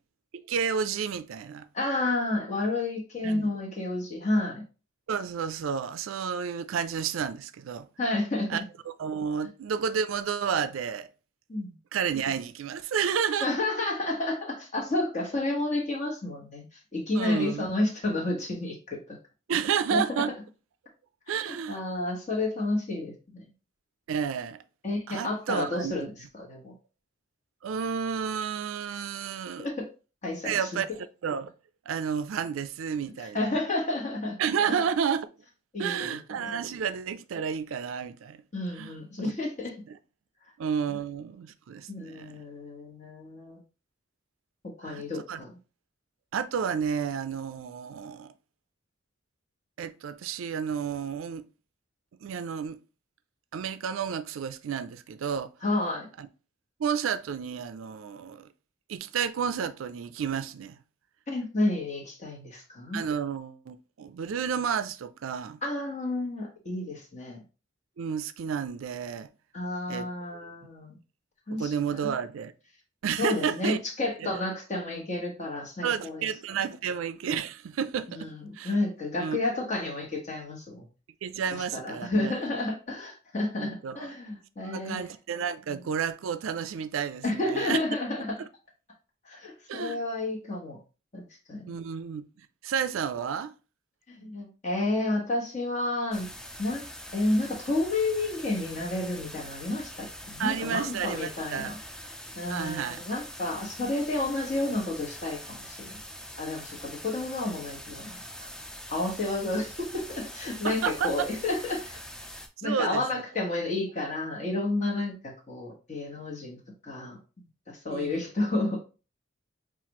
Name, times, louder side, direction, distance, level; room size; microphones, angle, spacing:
voice 1, 0.3-1.7 3.2-3.5 5.1-7.9 8.5-8.6 9.0-11.1 11.9-13.5 17.2-17.6 19.5-20.3 21.3-21.8 24.1-24.6 25.1-25.9 27.6-29.7 30.4-31.5 31.9-33.4 34.4-35.3 35.8-38.4 38.8-38.9 39.2-39.3 39.9-40.0 40.6-42.4 44.8-45.4 46.3-48.3 49.8-51.5 52.2-52.8 53.5-55.5 56.2-56.3 56.8-58.5 58.9-60.8 62.9-65.6 68.0-69.3 69.9-70.1 70.4-70.5 71.5-72.5 73.0-73.8 74.2-74.3 75.8-78.7 79.2-79.4 81.2-82.3 83.6-84.1 84.6-87.8 88.4-88.5 89.7-90.0 91.7-92.2 92.6-93.5 100.4-101.7 102.5-103.0 110.6-111.3 112.6-113.2 117.9-118.3, right 7 dB, 85° right, 0.4 m, -31 dB
voice 2, 1.7-4.6 8.0-8.5 11.5-11.8 13.4-16.6 16.9-19.2 19.9-20.0 21.5-23.4 24.8-26.1 26.4-26.7 29.6-29.9 30.2-30.5 33.3-34.4 34.7-34.8 35.7-36.5 38.5-39.7 41.9-43.6 44.6-45.6 55.6-56.1 61.3-63.0 65.6-67.4 69.5-71.0 71.5-72.0 73.2-76.3 78.1-80.8 81.5-85.1 85.7-85.8 87.2-88.4 89.3-90.8 91.1-91.7 94.1-96.3 96.6-96.8 97.1-101.8 102.4-106.0 106.4-108.2 108.9-112.0 112.6-117.2 117.7-118.8, left 2 dB, 35° left, 1.3 m, -31 dB
sound 1, 96.1-112.5, equal, 5° left, 0.4 m, -43 dB
5.7 x 2.4 x 3.0 m
head